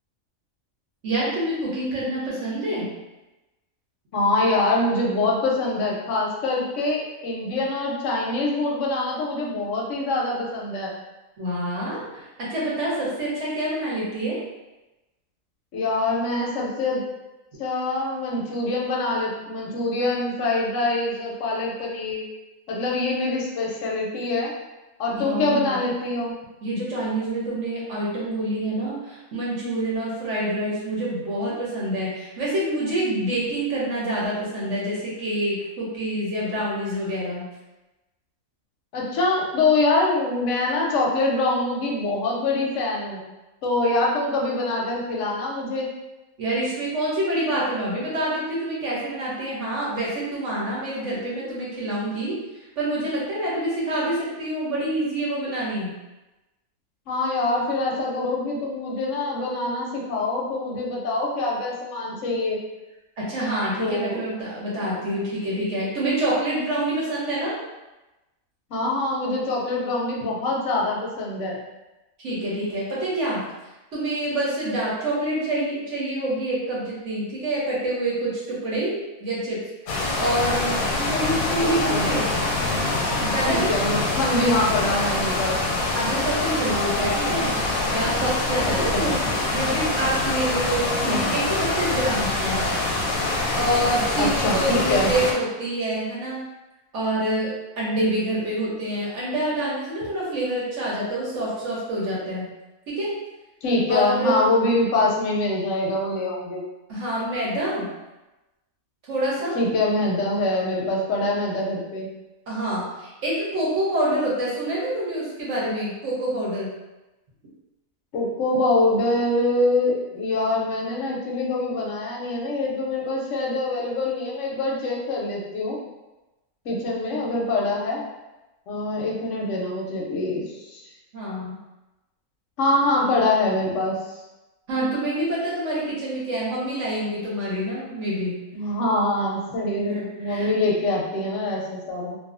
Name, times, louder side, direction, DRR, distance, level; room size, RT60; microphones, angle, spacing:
voice 1, 1.0-2.9 11.4-14.4 25.1-25.9 26.6-37.4 46.4-52.4 52.8-55.9 63.2-67.5 72.2-73.4 73.9-78.9 79.2-79.6 80.2-82.2 83.2-83.7 85.9-87.5 87.9-89.2 89.5-92.7 93.6-96.4 96.9-102.5 102.9-103.1 103.9-104.5 106.9-107.9 109.1-109.6 112.5-116.7 131.1-131.6 134.7-138.4 139.9-140.5, right 1 dB, 60° right, -6 dB, 1.0 m, -26 dB
voice 2, 4.1-10.9 15.7-17.0 17.6-22.3 22.7-24.6 25.0-26.3 38.9-43.2 43.6-45.9 57.1-62.6 63.8-64.2 68.7-71.6 81.6-82.1 83.5-85.6 88.6-89.2 91.0-91.3 94.2-94.6 94.9-95.1 103.6-106.6 109.5-112.1 118.1-125.8 126.7-128.0 128.7-130.9 132.6-134.0 138.5-142.2, left 2 dB, 70° left, -2 dB, 0.9 m, -24 dB
sound 1, 79.9-95.3, left 2 dB, 90° left, 1.1 m, -25 dB
sound 2, 80.3-92.7, left 2 dB, 85° right, 1.3 m, -36 dB
2.5 x 2.3 x 2.4 m, 1.0 s
omnidirectional pair, 1.5 m